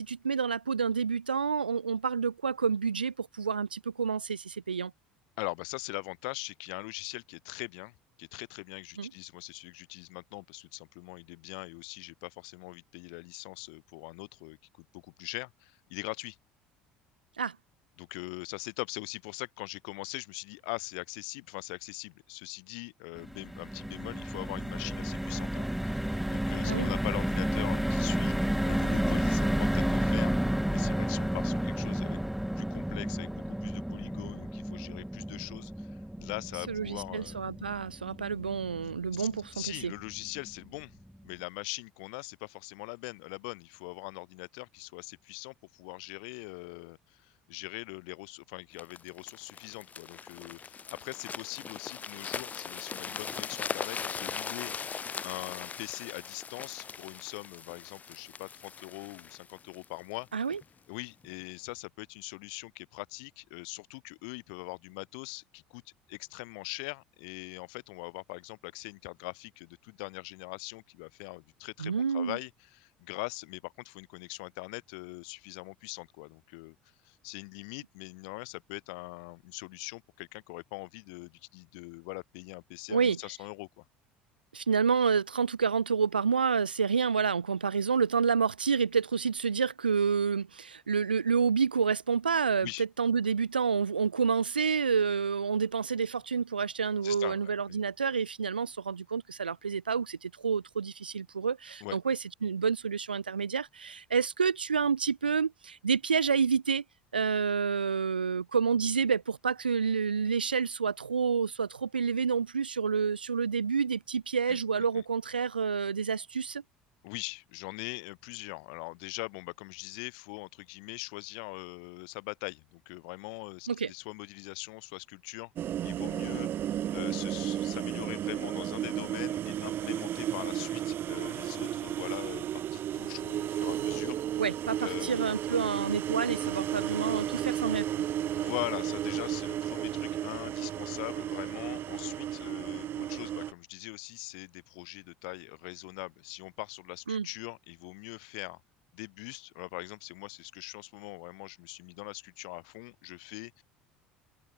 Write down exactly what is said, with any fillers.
Si tu te mets dans la peau d'un débutant, on on parle de quoi comme budget pour pouvoir un petit peu commencer, si c'est payant? Alors, bah, ça, c'est l'avantage, c'est qu'il y a un logiciel qui est très bien, qui est très, très bien et que Mmh. j'utilise. Moi, c'est celui que j'utilise maintenant parce que tout simplement, il est bien et aussi, j'ai pas forcément envie de payer la licence, heu, pour un autre, heu, qui coûte beaucoup plus cher. Il est gratuit. Ah! Donc heu, ça, c'est top. C'est aussi pour ça que quand j'ai commencé, je me suis dit: «Ah, c'est accessible», enfin, c'est accessible. Ceci dit, heu, bé un petit bémol, il faut avoir une machine assez puissante. Donc heu, si on n'a pas l'ordinateur qui suit, heu, exactement tel qu'on fait et c'est vrai que si on part sur quelque chose avec beaucoup plus complexe, avec beaucoup plus de polygones, qu'il faut gérer plus de choses, là, ça va Ce pouvoir, logiciel heu sera pas sera pas le bon le bon pour son si, le P C. logiciel, c'est le bon, mais la machine qu'on a, c'est pas forcément la benne la bonne. Il faut avoir un ordinateur qui soit assez puissant pour pouvoir gérer, heu, gérer le les ressources enfin, qui avait des ressources suffisantes, quoi. Donc heu, après, c'est possible aussi de nos jours, si si on a une bonne connexion internet, de louer un P C à distance pour une somme, par exemple, je sais pas, trente euros ou cinquante euros par mois. Ah oui? Oui et ça, ça peut être une solution qui est pratique, heu, surtout qu'eux, ils peuvent avoir du matos qui coûte extrêmement cher et en fait, on va avoir, par exemple, accès à une carte graphique de toute dernière génération qui va faire du très, très bon Mmh. travail grâce mais par contre, il faut une connexion internet, heu, suffisamment puissante, quoi. Donc heu, c'est une limite, mais mine de rien, ça peut être un une solution pour quelqu'un qui aurait pas envie de d'utili de voilà, payer un P C à mille Oui. cinq cents euros, quoi. Finalement, heu, trente ou quarante euros par mois, heu, c'est rien, voilà, en comparaison. Le temps de l'amortir et peut-être aussi de se dire que le le le hobby correspond pas, heu, Oui, peut-être tant de débutants ont v ont commencé, heu, ont dépensé des fortunes pour acheter un c'est nouveau ça, un ouais nouvel et ordinateur et finalement se sont rendus compte que ça leur plaisait pas ou que c'était trop trop difficile pour eux. ouais. Donc ouais, c'est une bonne solution intermédiaire. Est-ce que tu as un petit peu des pièges à éviter? Heu, comme on disait, beh, pour pas que le l'échelle soit trop soit trop élevée non plus sur le sur le début, des petits Mmh, pièges ou mmh alors au mh. contraire, heu, des astuces? Oui, j'en ai, heu, plusieurs. Alors déjà, bon, bah, comme je disais, faut entre guillemets «choisir, heu, sa bataille». Donc heu, vraiment, heu, si c'est OK. soit modélisation, soit sculpture, il vaut mieux, heu, se se s'améliorer vraiment dans un des domaines et implémenter par la suite, heu, les autres, voilà, heu, par petites touches au fur et à mesure. Ouais, pas Heu partir un peu en étoile et savoir pas vraiment tout faire sans rien comprendre. Voilà, ça déjà, c'est le premier truc indispensable, vraiment. Ensuite, heu, autre chose, bah, comme je disais aussi, c'est des projets de taille raisonnable. Si on part sur de la Mmh. sculpture, il vaut mieux faire des bustes. Voilà, par exemple, c'est moi, c'est ce que je fais en ce moment. Vraiment, je me suis mis dans la sculpture à fond. Je fais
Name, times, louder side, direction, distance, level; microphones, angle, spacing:
voice 1, 0.0-4.9 9.0-9.1 17.4-17.5 26.6-26.9 36.7-39.9 60.3-60.6 71.8-72.4 82.9-83.2 84.5-106.8 107.1-116.6 123.7-123.9 134.4-137.9 147.1-147.3, right 6 dB, 90° right, 1.6 m, -29 dB
voice 2, 5.4-16.4 18.0-28.3 28.6-32.2 32.6-37.4 39.1-41.0 41.2-54.7 55.2-60.3 60.9-76.7 77.0-83.8 92.6-92.8 97.0-97.8 101.8-102.0 114.5-114.6 114.9-115.0 117.0-134.4 134.8-135.2 137.3-137.4 138.3-148.6 148.9-153.6, left 32 dB, 70° left, 6.4 m, -42 dB
sound 1, 23.2-39.5 39.9-40.0 40.3-40.5, equal, 5° right, 5.8 m, -31 dB
sound 2, 48.8-60.6 61.2-61.4, left 6 dB, 30° left, 3.4 m, -40 dB
sound 3, 125.6-143.5, right 11 dB, 45° right, 0.8 m, -33 dB
hypercardioid pair, 65°, 5 cm